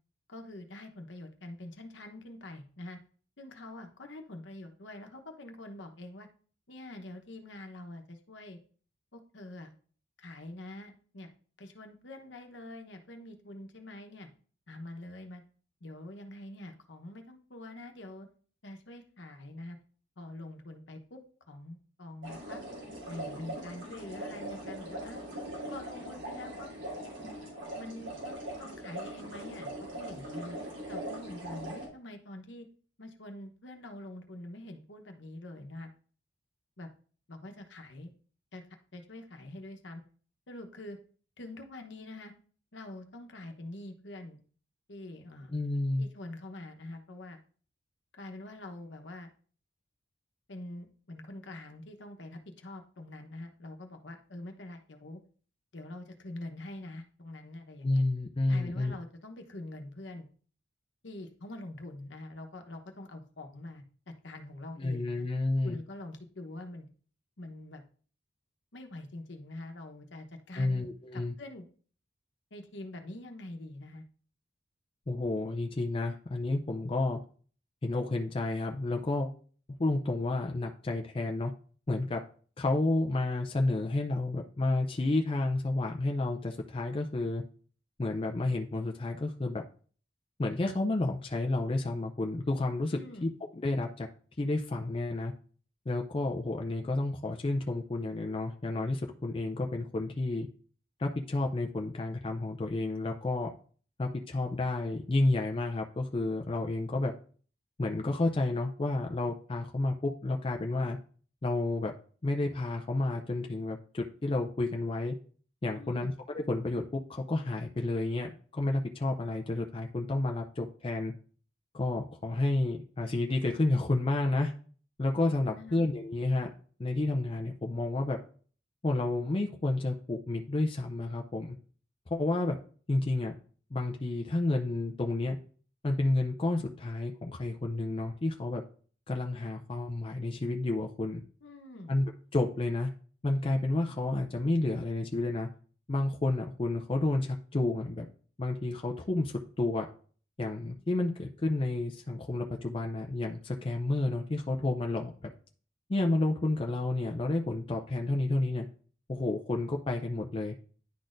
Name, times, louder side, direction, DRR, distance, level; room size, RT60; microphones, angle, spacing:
voice 1, 0.3-3.0 3.4-6.3 6.7-8.6 9.1-9.7 10.2-11.3 11.6-14.3 14.7-15.4 15.8-18.3 18.6-19.8 20.2-21.2 21.5-22.6 23.1-25.3 25.7-26.7 27.7-30.6 30.9-32.7 33.0-35.9 36.8-36.9 37.3-38.1 38.5-38.6 38.9-40.0 40.5-41.0 41.4-42.3 42.7-44.4 44.9-45.5 46.0-47.4 48.2-49.3 50.5-55.2 55.7-58.0 58.5-60.3 61.0-65.3 65.6-66.9 67.4-67.8 68.7-71.7 72.5-74.1 92.9-93.3 115.7-116.1 125.4-125.8 141.4-141.9, left 1 dB, 70° left, 5 dB, 1.0 m, -45 dB
sound 1, 22.2-31.9, right 1 dB, 80° right, 2.8 m, -41 dB
voice 2, 45.5-46.1 57.8-58.9 64.8-65.8 70.6-71.4 75.1-77.2 77.8-79.3 79.8-81.5 81.9-82.2 82.6-87.4 88.0-89.6 90.4-93.3 93.6-94.1 94.4-95.3 95.9-100.5 101.0-103.5 104.0-107.1 107.8-111.0 111.4-111.9 112.2-115.2 115.6-121.1 121.7-124.5 125.0-126.5 126.8-128.2 128.8-131.6 132.1-132.6 132.9-133.3 133.7-135.4 135.8-138.6 139.1-141.2 141.9-142.1 142.3-142.9 143.2-145.5 145.9-148.1 148.4-149.9 150.4-155.3 155.9-158.7 159.1-160.6, left 2 dB, 30° left, 2 dB, 0.4 m, -30 dB
10.5 x 4.1 x 2.5 m, 0.42 s
head